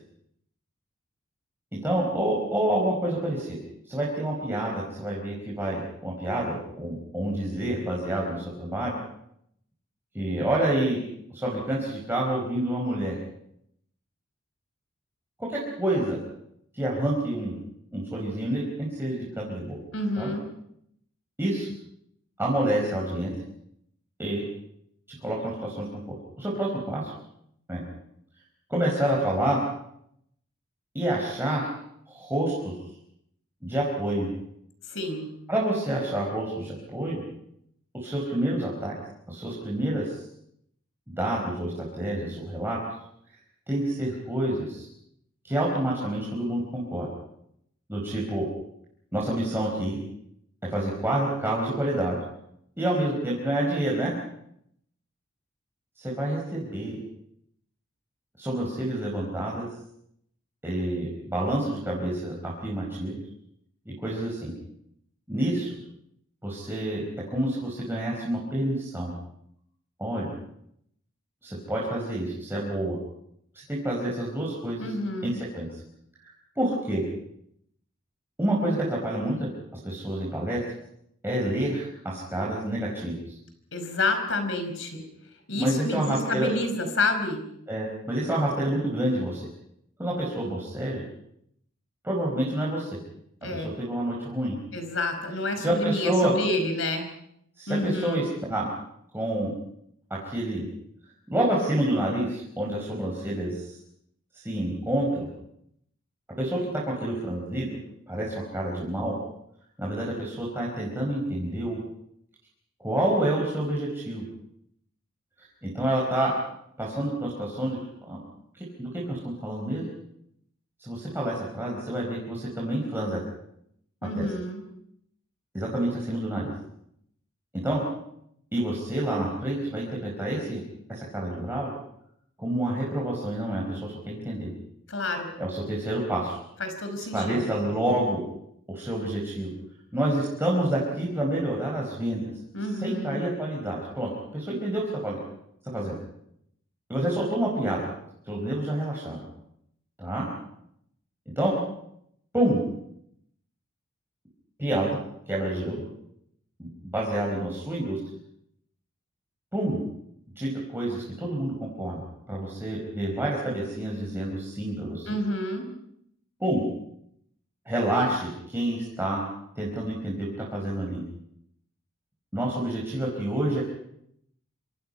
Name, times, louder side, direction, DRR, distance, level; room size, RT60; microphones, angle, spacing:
voice 1, 1.7-3.6 3.9-8.9 10.1-11.0 11.3-13.2 15.4-16.2 16.7-17.6 17.9-19.8 20.2-20.3 21.4-21.7 22.4-23.3 24.2-24.4 25.2-27.1 27.7-27.8 28.7-29.6 30.9-31.7 32.1-32.7 33.6-34.3 35.5-37.2 37.9-38.9 39.3-40.2 41.1-42.8 43.7-44.9 45.4-47.1 47.9-48.5 49.1-50.0 50.7-52.2 52.8-54.1 56.0-57.0 58.4-59.7 60.6-63.2 63.9-64.5 65.3-65.7 66.4-69.1 70.0-70.3 71.4-73.0 73.7-74.9 75.2-75.7 76.6-77.0 78.4-80.6 81.2-83.4 85.5-86.5 87.7-89.5 90.0-91.0 92.0-92.9 93.5-94.6 95.6-96.3 97.6-98.7 99.1-99.5 100.1-100.7 101.3-103.7 104.3-105.3 106.4-107.7 108.1-109.2 109.8-111.8 112.8-114.3 115.6-116.3 116.8-117.8 118.1-118.2 118.5-119.8 120.8-123.2 124.1-124.3 125.5-126.5 127.6-127.8 128.5-130.6 130.9-131.7 132.4-134.5 135.4-136.4 137.1-138.2 138.7-139.5 139.9-142.2 142.8-145.2 145.7-145.9 146.9-147.9 148.2-149.2 150.0-150.3 151.4-151.6 152.3-152.6 154.6-155.0 155.3-155.8 156.6-158.0 159.5-159.8 160.4-165.2 166.4-166.6 167.6-169.2 169.5-171.0 172.3-173.6, right 1 dB, 10° right, -4 dB, 4.7 m, -28 dB
voice 2, 19.9-20.5 34.9-35.3 74.8-75.4 83.7-85.0 85.5-87.4 93.4-93.7 94.7-97.1 97.7-98.2 124.0-124.6 134.9-135.3 136.6-137.5 142.5-143.2 165.1-165.7, left 2 dB, 65° left, 7 dB, 5.1 m, -29 dB
26.5 x 26.5 x 5.5 m, 0.74 s
head